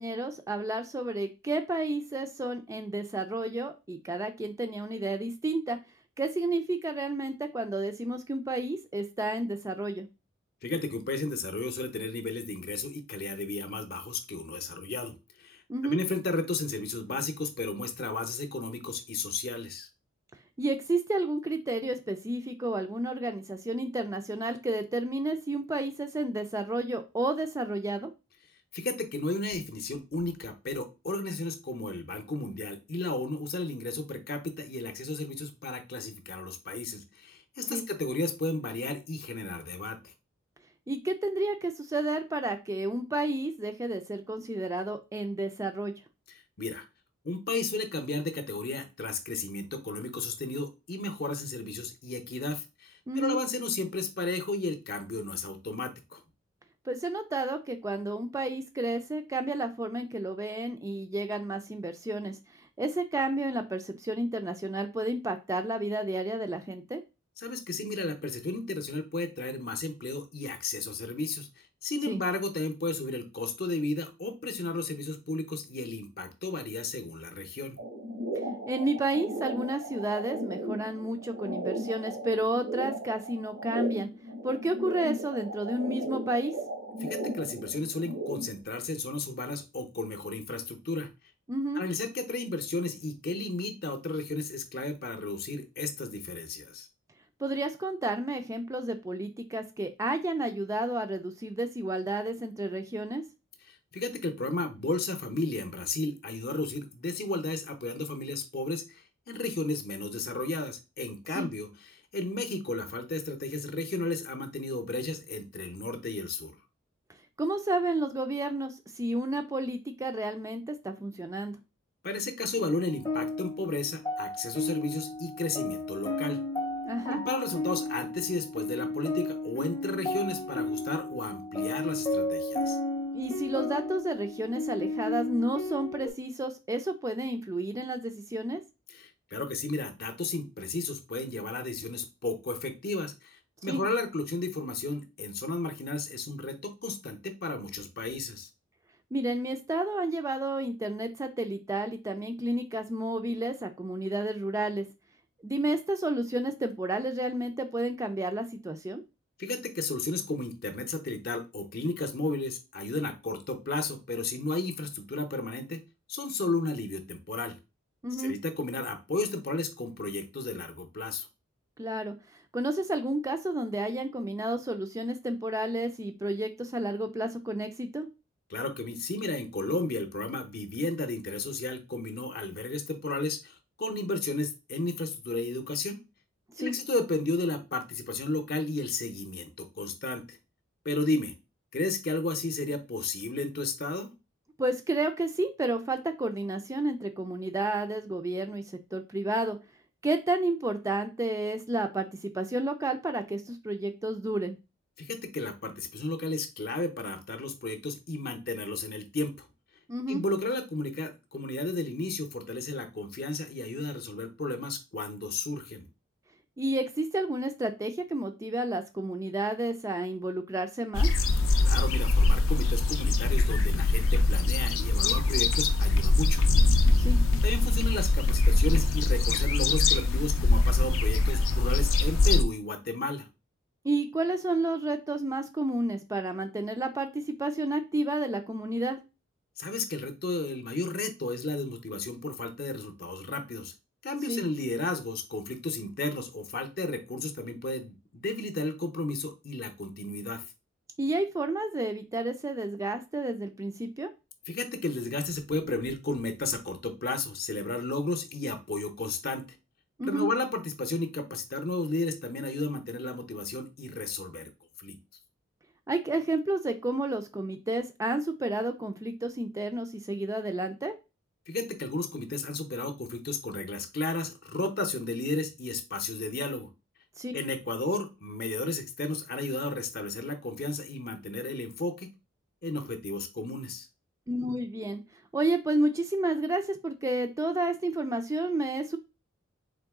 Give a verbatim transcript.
compañeros a hablar sobre qué países son en desarrollo y cada quien tenía una idea distinta. ¿Qué significa realmente cuando decimos que un país está en desarrollo? Fíjate que un país en desarrollo suele tener niveles de ingreso y calidad de vida más bajos que uno desarrollado. También Ujú. enfrenta retos en servicios básicos, pero muestra avances económicos y sociales. ¿Y existe algún criterio específico o alguna organización internacional que determine si un país es en desarrollo o desarrollado? Fíjate que no hay una definición única, pero organizaciones como el Banco Mundial y la ONU usan el ingreso per cápita y el acceso a servicios para clasificar a los países. Estas Sí. categorías pueden variar y generar debate. ¿Y qué tendría que suceder para que un país deje de ser considerado en desarrollo? Mira, un país suele cambiar de categoría tras crecimiento económico sostenido y mejoras en servicios y equidad, pero el Ujú. avance no siempre es parejo y el cambio no es automático. Pues he notado que cuando un país crece, cambia la forma en que lo ven y llegan más inversiones. ¿Ese cambio en la percepción internacional puede impactar la vida diaria de la gente? Sabes que sí, mira, la percepción internacional puede traer más empleo y acceso a servicios. Sin Sí. embargo, también puede subir el costo de vida o presionar los servicios públicos y el impacto varía según la región. En mi país, algunas ciudades mejoran mucho con inversiones, pero otras casi no cambian. ¿Por qué ocurre eso dentro de un mismo país? Fíjate que las inversiones suelen concentrarse en zonas urbanas o con mejor infraestructura. Ujú. Analizar qué atrae inversiones y qué limita a otras regiones es clave para reducir estas diferencias. ¿Podrías contarme ejemplos de políticas que hayan ayudado a reducir desigualdades entre regiones? Fíjate que el programa Bolsa Familia en Brasil ayudó a reducir desigualdades apoyando a familias pobres en regiones menos desarrolladas. En Sí. cambio, en México la falta de estrategias regionales ha mantenido brechas entre el norte y el sur. ¿Cómo saben los gobiernos si una política realmente está funcionando? Para ese caso evalúan el impacto en pobreza, acceso a servicios y crecimiento local. Ajá. Compara resultados antes y después de la política o entre regiones para ajustar o ampliar las estrategias. Y si los datos de regiones alejadas no son precisos, ¿eso puede influir en las decisiones? Claro que sí, mira, datos imprecisos pueden llevar a decisiones poco efectivas. Mejorar Sí. la recolección de información en zonas marginales es un reto constante para muchos países. Mira, en mi estado han llevado internet satelital y también clínicas móviles a comunidades rurales. Dime, ¿estas soluciones temporales realmente pueden cambiar la situación? Fíjate que soluciones como Internet satelital o clínicas móviles ayudan a corto plazo, pero si no hay infraestructura permanente, son solo un alivio temporal. Se Ujú. necesita combinar apoyos temporales con proyectos de largo plazo. Claro. ¿Conoces algún caso donde hayan combinado soluciones temporales y proyectos a largo plazo con éxito? Claro que mi- sí, mira, en Colombia el programa Vivienda de Interés Social combinó albergues temporales con inversiones en infraestructura y educación. El Sí. éxito dependió de la participación local y el seguimiento constante. Pero dime, ¿crees que algo así sería posible en tu estado? Pues creo que sí, pero falta coordinación entre comunidades, gobierno y sector privado. ¿Qué tan importante es la participación local para que estos proyectos duren? Fíjate que la participación local es clave para adaptar los proyectos y mantenerlos en el tiempo. Ujú. Involucrar a la comunica- comunidad desde el inicio fortalece la confianza y ayuda a resolver problemas cuando surgen. ¿Y existe alguna estrategia que motive a las comunidades a involucrarse más? Claro, mira, formar comités comunitarios donde la gente planea y evalúa proyectos ayuda mucho. Sí. También funcionan las capacitaciones y reconocer logros colectivos como ha pasado en proyectos rurales en Perú y Guatemala. ¿Y cuáles son los retos más comunes para mantener la participación activa de la comunidad? Sabes que el reto, el mayor reto es la desmotivación por falta de resultados rápidos. Cambios en Sí. liderazgos, conflictos internos o falta de recursos también pueden debilitar el compromiso y la continuidad. ¿Y hay formas de evitar ese desgaste desde el principio? Fíjate que el desgaste se puede prevenir con metas a corto plazo, celebrar logros y apoyo constante. Renovar Ujú. la participación y capacitar nuevos líderes también ayuda a mantener la motivación y resolver conflictos. ¿Hay ejemplos de cómo los comités han superado conflictos internos y seguido adelante? Fíjate que algunos comités han superado conflictos con reglas claras, rotación de líderes y espacios de diálogo. En Sí. Ecuador, mediadores externos han ayudado a restablecer la confianza y mantener el enfoque en objetivos comunes. Muy bien. Oye, pues muchísimas gracias porque toda esta información me es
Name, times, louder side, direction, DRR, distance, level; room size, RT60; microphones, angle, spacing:
voice 1, 0.0-5.8 6.2-10.1 15.7-16.0 20.6-28.1 37.6-37.9 40.9-45.9 53.1-53.4 56.9-62.4 62.8-67.0 72.1-72.2 78.7-84.1 84.4-86.5 91.5-91.8 97.4-103.2 111.3-111.5 117.4-121.6 126.8-127.2 133.1-138.6 143.7-143.8 149.1-154.9 155.4-159.0 168.0-168.3 171.8-172.1 172.5-178.1 186.6-186.8 194.6-198.6 198.9-199.6 200.0-204.6 209.9-210.2 216.6-221.1 227.0-227.2 233.8-239.0 244.3-244.4 251.0-254.1 260.0-260.3 265.9-270.9 277.2-277.3 284.3-285.0 285.3-289.0, right 2 dB, 15° right, 7 dB, 0.3 m, -31 dB
voice 2, 10.6-19.9 28.7-40.0 46.6-46.8 47.2-56.2 67.4-71.5 71.8-77.8 87.0-91.1 91.7-96.9 103.9-111.7 112.1-116.6 122.0-126.4 127.1-132.8 138.9-148.5 159.4-165.8 166.1-167.6 168.2-171.3 178.5-186.0 186.6-190.4 190.8-191.3 191.7-194.1 205.0-209.5 210.1-215.9 221.6-226.4 227.4-233.3 239.6-243.7 244.0-250.4 254.5-259.6 260.0-264.5 264.8-265.0 271.5-276.7 277.3-282.1 282.6-283.9, left 2 dB, 50° left, 7 dB, 0.7 m, -33 dB
sound 1, 77.8-88.6, right 1 dB, 80° right, 0.9 m, -36 dB
sound 2, 122.5-136.1, left 2 dB, 20° left, 0.6 m, -34 dB
Rural farmland ambience, 220.9-232.4, left 2 dB, 85° left, 0.5 m, -23 dB
3.8 x 3.0 x 3.5 m, 0.27 s
head